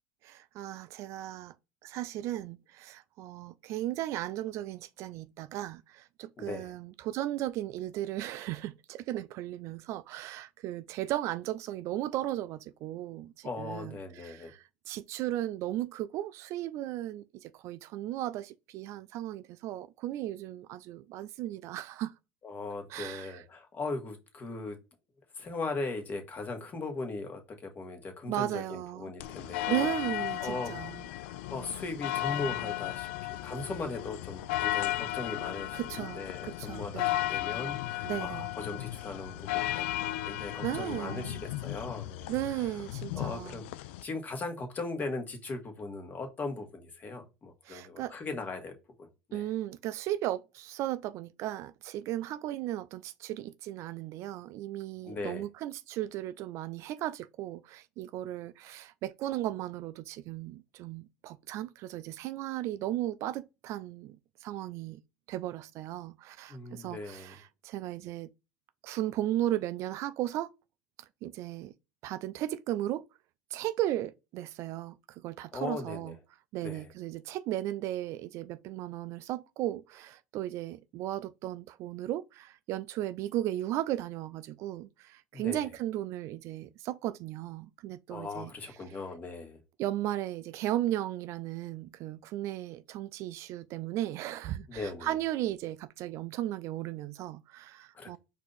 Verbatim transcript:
아 제가 사실은 어 굉장히 안정적인 직장에 있다가 네. 쪼끔 도전적인 일들을 최근에 벌리면서 그 재정 안정성이 너무 떨어져 가지고 어 지금 네네. 지출은 너무 크고 수입은 이제 거의 전무하다시피 한 상황이 돼서 고민이 요즘 아주 많습니다. 어 네. 아이고 그 생활의 이제 가장 큰 부분이 어떻게 보면 이제 금전적인 맞아요. 부분일 텐데요. 네 진짜. 어 어 수입이 전무하다시피 감소만 해도 좀 굉장히 걱정이 그쵸. 많으신데 그쵸. 네. 전무하다시피 되면 아 네네. 고정 지출하는 부분도 있고 굉장히 걱정이 네. 많으시겠어요. 네. 네 어 진짜. 그럼 지금 가장 걱정되는 지출 부분은 어떤 부분이세요? 뭐 그런 거 그러니까 크게 나가야 될 부분. 네. 음 그러니까 수입이 없어졌다 보니까 지금 하고 있는 어떤 지출이 있지는 않은데요. 이미 너무 네. 큰 지출들을 좀 많이 해 가지고 이거를 메꾸는 것만으로도 지금 좀 벅찬 그래서 이제 생활이 너무 빠듯한 상황이 돼 버렸어요. 음 그래서 네. 제가 이제 군 복무를 몇 년 하고서 이제 받은 퇴직금으로 책을 냈어요, 그걸 다 어 털어서. 네네. 네네. 네. 그래서 이제 책 내는 데에 이제 몇백만 원을 썼고 또 이제 모아뒀던 돈으로 연초에 미국에 유학을 다녀와 가지고 굉장히 네. 큰 돈을 이제 썼거든요. 근데 또 아 이제 그러셨군요. 네. 연말에 이제 계엄령이라는 그 국내 정치 이슈 때문에 네네. 환율이 이제 갑자기 엄청나게 오르면서 어 그렇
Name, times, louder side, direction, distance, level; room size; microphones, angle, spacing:
voice 1, 0.2-1.5 1.8-22.1 22.9-23.4 28.3-29.1 29.7-31.0 35.7-37.3 38.0-38.5 40.6-41.4 42.3-43.6 47.6-48.2 49.3-65.0 65.3-68.3 68.8-70.5 71.0-71.7 72.0-73.0 73.5-76.2 76.5-88.8 89.8-98.2, right 14 dB, 50° right, 0.3 m, -36 dB
voice 2, 6.4-6.7 13.4-14.5 22.4-24.8 25.3-29.9 30.4-30.7 31.1-42.7 43.1-49.4 55.0-55.4 66.5-67.3 75.5-76.1 76.6-76.9 85.3-85.6 88.1-89.6 94.7-95.2 97.9-98.2, left 3 dB, 25° left, 1.5 m, -39 dB
sound 1, 29.2-44.0, left 15 dB, 80° left, 0.4 m, -35 dB
4.8 x 2.7 x 4.0 m
supercardioid pair, 125°, 6 cm